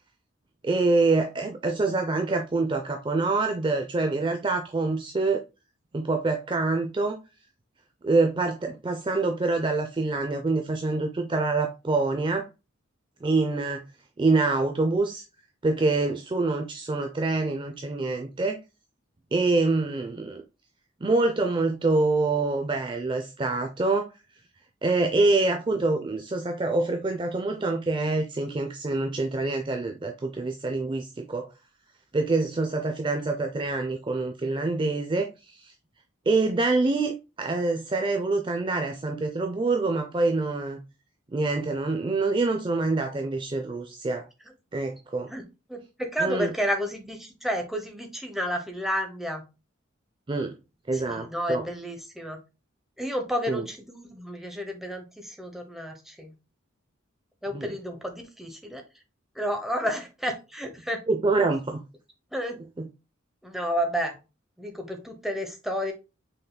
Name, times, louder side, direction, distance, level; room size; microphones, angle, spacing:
voice 1, 0.6-5.4 5.9-7.2 8.0-12.5 13.2-13.8 14.2-15.2 15.6-18.6 19.3-20.4 21.0-24.1 24.8-31.5 32.1-35.7 36.3-40.8 41.3-44.2 44.7-45.3 46.2-46.5 50.3-50.5 50.9-51.6 53.5-53.7 57.5-57.7 61.1-61.8 62.8-62.9, right 3 dB, 25° right, 0.4 m, -26 dB
voice 2, 45.7-49.4 50.9-52.4 53.0-56.3 57.4-58.8 59.4-61.0 62.3-62.6 63.4-64.1 64.6-65.9, equal, ahead, 0.8 m, -31 dB
5.5 x 3.8 x 2.2 m
head